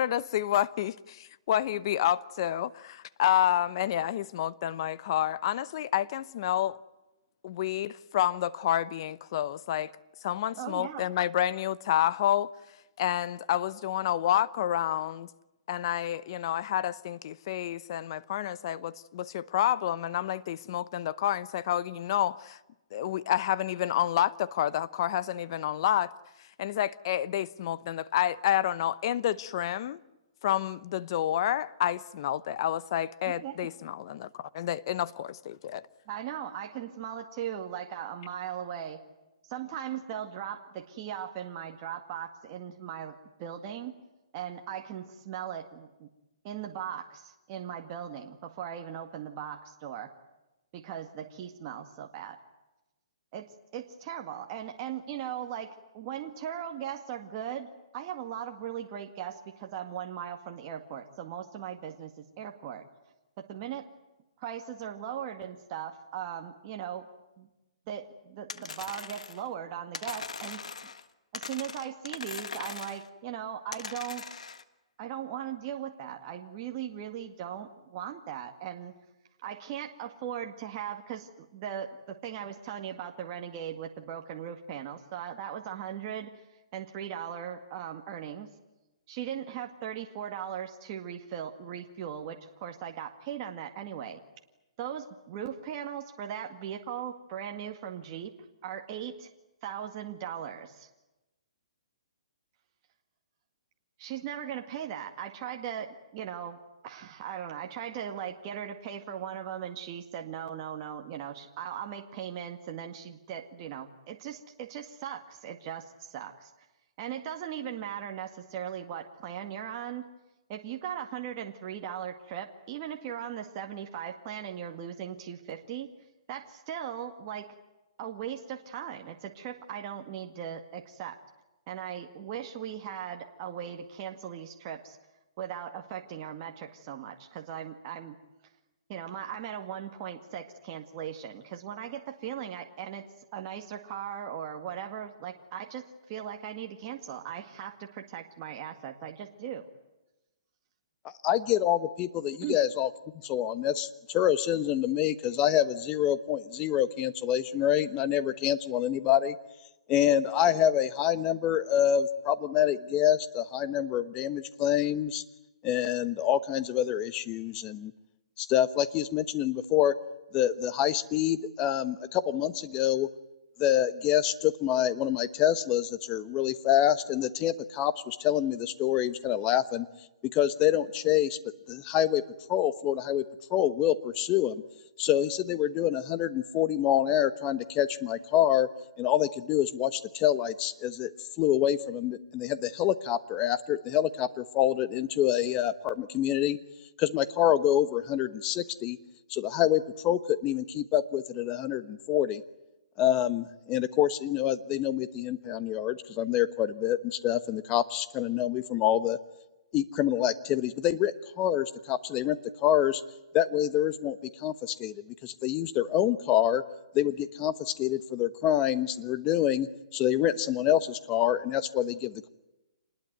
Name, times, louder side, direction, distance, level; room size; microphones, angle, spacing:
voice 1, 0.0-6.8 7.4-9.9 10.2-12.5 13.0-15.3 15.7-22.6 22.9-26.1 26.6-30.0 30.4-35.9, left 11 dB, 45° left, 0.8 m, -29 dB
voice 2, 10.5-11.0 33.3-33.6 36.1-39.0 39.4-43.9 44.3-46.1 46.4-50.1 50.7-52.4 53.3-62.8 63.4-63.9 64.4-67.1 67.4-67.5 67.9-70.9 71.3-74.5 75.0-78.9 79.4-86.5 86.7-88.5 89.1-94.2 94.8-98.3 98.6-99.3 99.6-100.9 104.0-116.5 117.0-120.0 120.5-125.9 126.3-127.5 128.0-131.2 131.7-135.0 135.4-138.2 138.9-143.1 143.3-149.7 152.4-152.6, right 9 dB, 35° right, 2.1 m, -38 dB
Buttons Fall on table, 68.5-69.5 69.9-71.1 71.3-73.1 73.7-74.6, left 5 dB, 90° left, 1.7 m, -40 dB
voice 3, 151.2-152.9 153.2-159.3 159.9-165.2 165.6-167.9 168.4-169.9 170.3-173.1 173.6-179.9 180.3-181.4 181.7-182.2 182.5-183.2 183.5-184.6 185.0-188.7 189.0-191.1 191.4-196.6 197.0-199.0 199.3-202.4 203.0-209.2 209.7-213.0 213.3-216.6 216.9-222.3, left 11 dB, 25° left, 1.2 m, -26 dB
26.5 x 20.5 x 9.4 m
hypercardioid pair, 155°, 4 cm